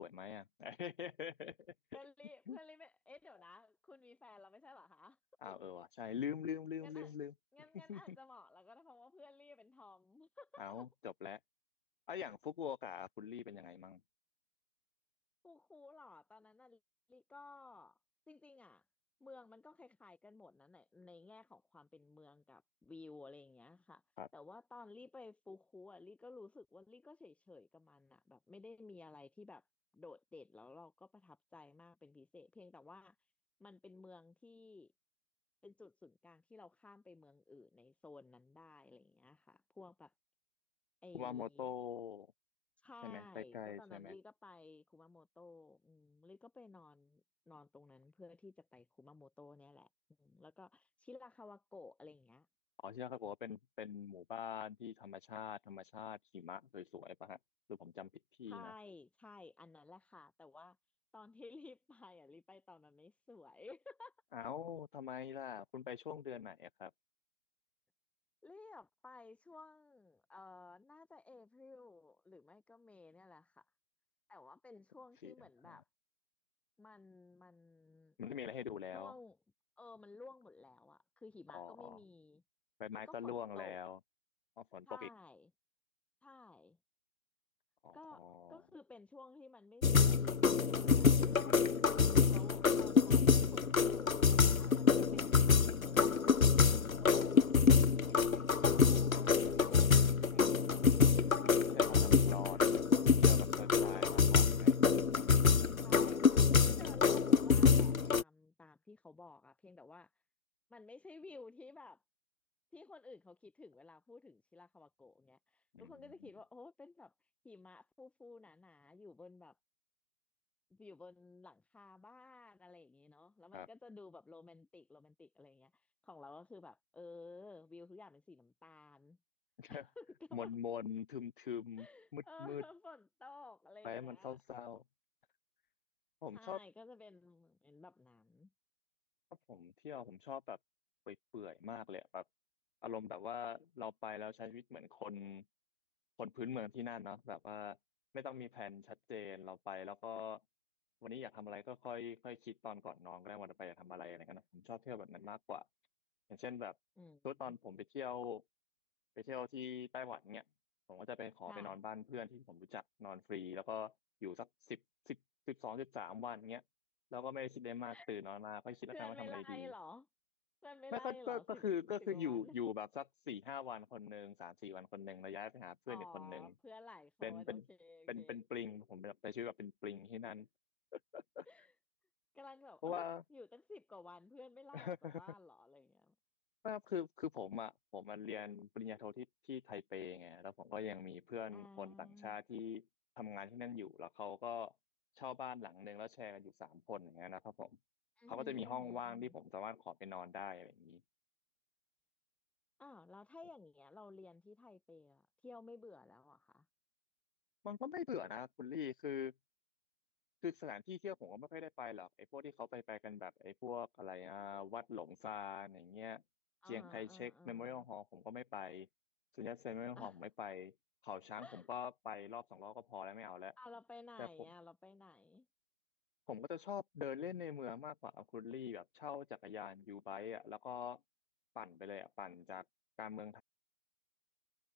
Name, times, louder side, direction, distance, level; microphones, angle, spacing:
voice 1, 0.0-1.5 2.5-2.6 5.4-7.3 7.7-8.2 10.6-11.4 12.1-14.0 24.2-24.3 41.1-42.3 43.0-44.1 52.8-57.4 57.7-58.1 58.4-58.7 64.3-66.9 75.2-75.3 75.6-75.8 78.2-79.1 81.5-82.0 82.8-84.0 84.6-85.1 87.8-88.6 101.7-102.8 103.2-104.7 115.7-115.9 123.5-123.7 129.6-129.9 130.3-131.9 132.1-132.6 133.8-134.8 136.2-136.6 139.5-140.6 141.1-142.2 142.8-145.4 146.2-147.8 148.1-150.4 151.0-155.6 156.3-156.7 157.2-158.4 159.2-160.4 160.9-163.9 164.2-164.8 165.1-165.2 165.5-166.6 167.1-169.7 170.9-176.5 177.2-177.6 178.1-180.5 181.1-181.4 182.8-183.2 184.7-185.2 186.6-192.8 193.2-194.7 195.2-197.7 198.3-201.0 207.6-209.3 210.4-216.2 216.7-218.9 219.4-220.7 221.0-223.5 224.2-224.3 226.3-231.0 231.5-232.6 233.0-233.4, left 8 dB, 35° left, 6.7 m, -45 dB
voice 2, 1.9-5.2 5.5-5.6 6.8-7.1 7.5-10.9 15.4-16.8 17.1-17.9 18.3-18.8 19.2-24.0 24.3-29.6 29.9-33.2 33.6-34.9 35.6-40.1 41.0-41.7 42.8-49.9 50.2-52.5 58.5-60.8 61.1-64.1 68.4-73.6 74.3-75.8 76.8-78.2 78.9-79.4 79.8-82.4 82.9-83.8 84.9-85.5 86.2-86.8 87.9-88.2 88.5-91.8 92.3-101.2 101.5-102.8 103.8-104.4 105.8-110.1 110.7-112.0 112.7-117.1 117.4-119.6 120.7-125.7 126.0-129.2 129.7-130.5 131.8-134.4 136.3-138.5 157.0-157.2 161.5-161.8 167.9-168.1 168.9-170.1 170.6-171.6 172.0-172.5 175.9-178.4 181.5-181.7 182.3-183.0 183.3-186.2 191.5-192.4 198.2-199.3 202.8-206.7 216.6-217.9 220.0-220.2 221.4-221.7 223.6-225.5, left 3 dB, 5° left, 5.4 m, -56 dB
Psychedelic seven percussion loop, 89.8-108.2, left 6 dB, 70° left, 1.3 m, -28 dB
figure-of-eight pair, 155°, 43 cm